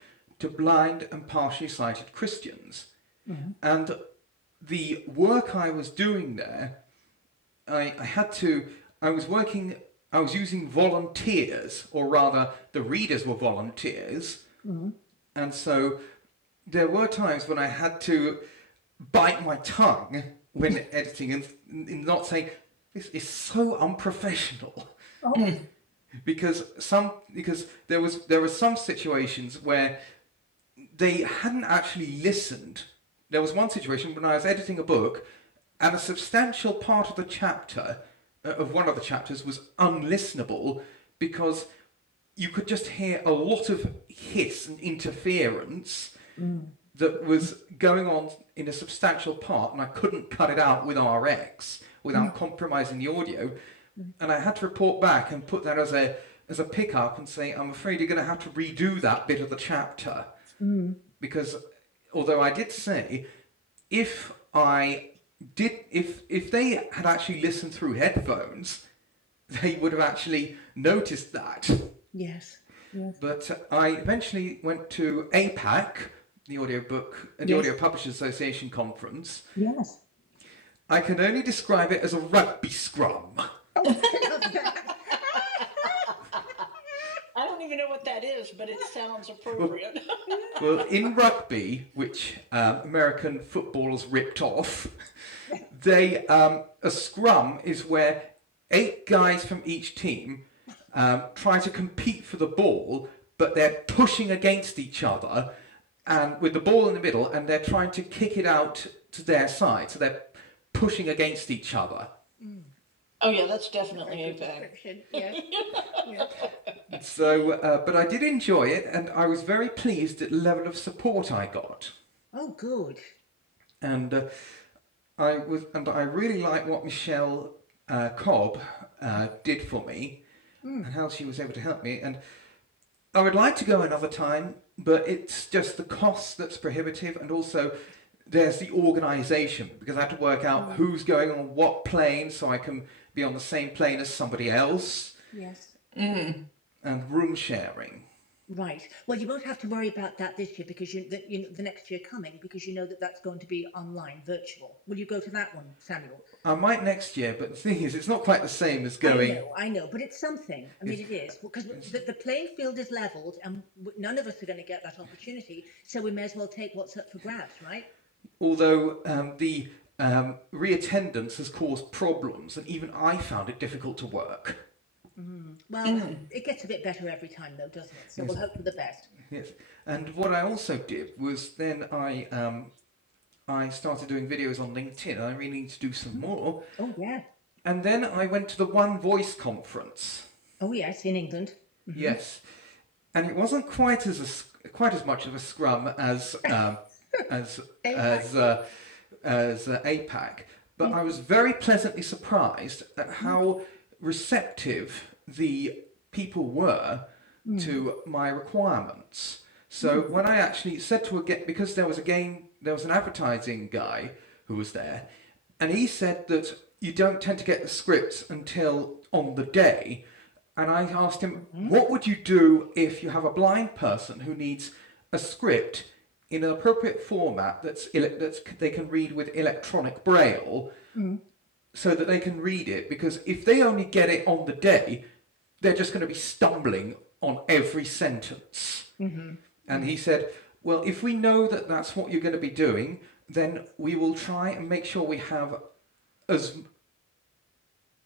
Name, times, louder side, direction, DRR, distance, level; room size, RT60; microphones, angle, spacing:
voice 1, 0.4-2.8 3.6-4.0 4.6-6.7 7.7-9.8 10.1-14.4 15.4-16.1 16.7-18.6 19.1-20.3 20.5-22.6 22.9-24.6 25.0-25.2 26.1-30.1 30.8-32.8 33.3-35.4 35.8-38.0 38.4-41.0 41.3-41.6 42.4-43.9 44.2-46.3 47.0-47.5 47.8-53.8 54.2-60.3 61.3-61.6 62.1-63.3 63.9-65.0 65.6-68.8 69.5-71.8 72.7-72.9 73.2-76.1 76.5-79.6 80.4-80.6 80.9-83.5 87.0-87.1 89.5-89.7 90.6-95.5 95.8-98.3 98.7-100.4 100.9-103.1 103.4-105.7 106.1-110.5 110.7-112.1 117.0-121.9 123.8-124.6 125.2-127.5 127.9-130.1 130.8-132.5 133.1-138.0 138.3-145.1 146.8-148.0 156.4-159.4 161.7-161.8 168.4-169.6 170.0-174.6 177.9-178.3 179.3-179.4 179.9-182.7 183.5-186.8 187.7-190.3 191.9-192.4 192.6-192.7 193.1-194.4 194.7-196.7 197.3-197.4 197.9-200.3 200.8-203.5 204.0-205.7 206.1-207.0 207.6-209.4 209.7-214.1 214.5-215.0 215.6-216.6 216.8-218.9 219.1-220.2 220.6-225.8 226.3-230.6 231.7-235.0 235.6-237.0 237.2-238.8 239.7-243.0 243.3-245.6 246.3-246.7, right 2 dB, 50° right, 4 dB, 1.7 m, -26 dB
voice 2, 46.4-46.7 47.4-47.5 52.1-52.3 54.0-54.1 60.6-61.0 72.1-72.6 72.9-73.1 77.4-77.7 79.6-80.0 83.7-84.7 85.1-86.1 86.7-87.2 88.6-88.9 90.3-91.0 95.5-95.6 100.7-100.8 106.1-106.2 112.4-112.7 114.1-115.3 116.0-116.2 122.3-123.1 129.1-129.2 130.6-130.9 140.6-140.8 145.3-145.7 148.5-156.2 157.8-157.9 159.0-167.8 175.2-176.0 176.3-179.0 186.1-186.3 186.8-187.2 190.6-191.5 191.9-192.2 196.4-196.7 197.1-197.3 197.8-198.2 200.8-201.0 203.2-203.4 207.4-207.8 209.8-210.1 221.5-221.7 230.9-231.2 239.0-239.4 239.7-239.9, left 3 dB, 45° left, 1 dB, 1.0 m, -33 dB
voice 3, 87.3-90.2 90.5-90.8 113.2-114.6 115.1-116.5 117.2-117.4 146.0-146.4 175.8-176.2, right 2 dB, 35° right, 5 dB, 2.1 m, -29 dB
17.5 x 8.1 x 5.1 m, 0.41 s
head